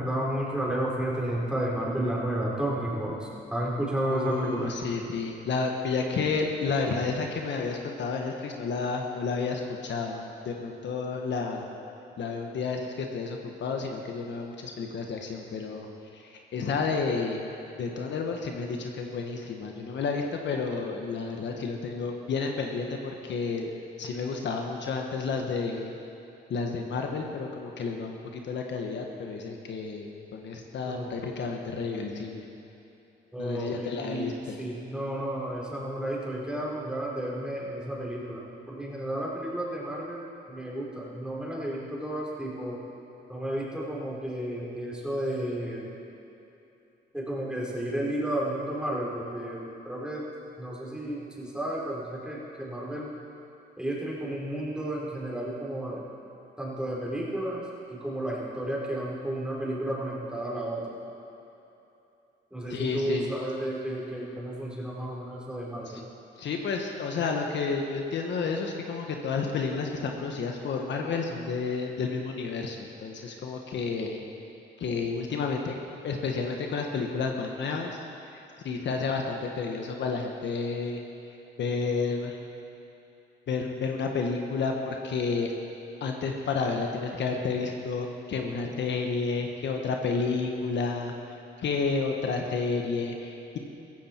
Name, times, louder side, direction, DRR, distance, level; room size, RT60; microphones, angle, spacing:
voice 1, 0.0-4.7 30.8-31.1 33.3-34.3 34.6-42.8 43.3-45.9 47.1-50.2 50.6-53.1 53.8-56.0 56.6-57.6 57.9-60.8 62.5-66.0, right 1 dB, 5° right, -5 dB, 4.2 m, -32 dB
voice 2, 4.0-11.7 12.2-17.4 17.8-25.9 26.5-30.1 30.3-32.5 33.4-34.6 62.7-63.3 65.9-66.0 66.4-74.2 74.8-75.7 76.0-78.0 78.3-81.0 81.6-82.3 83.5-85.5 86.0-91.1 91.6-93.6, left 4 dB, 65° left, 2 dB, 1.4 m, -31 dB
16.0 x 15.5 x 4.6 m, 2.9 s
cardioid pair, 90°, 20 cm